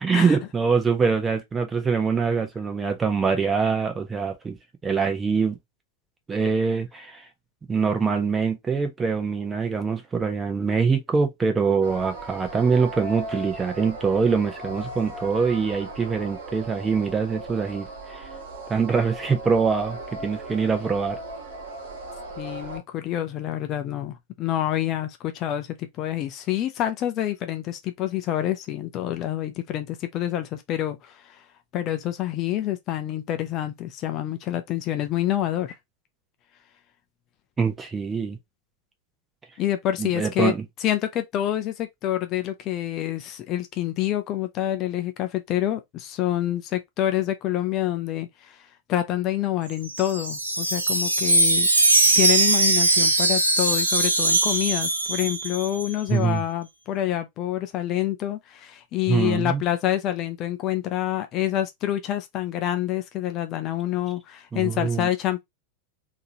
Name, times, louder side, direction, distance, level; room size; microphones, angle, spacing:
voice 1, 0.0-4.6 4.8-5.6 6.3-7.2 7.7-18.3 18.7-21.2 37.6-38.4 40.0-40.7 56.1-56.4 59.1-59.6 64.5-65.1, right 5 dB, 15° right, 1.0 m, -24 dB
sound 1, 11.8-22.8, right 2 dB, 50° right, 1.6 m, -37 dB
voice 2, 22.4-31.4 31.7-35.7 39.6-40.5 40.8-51.7 52.2-65.4, left 12 dB, 35° left, 0.6 m, -27 dB
Wind chime, 49.7-55.9, right 2 dB, 75° right, 1.0 m, -21 dB
3.6 x 2.9 x 2.8 m
figure-of-eight pair, 90°, 0 cm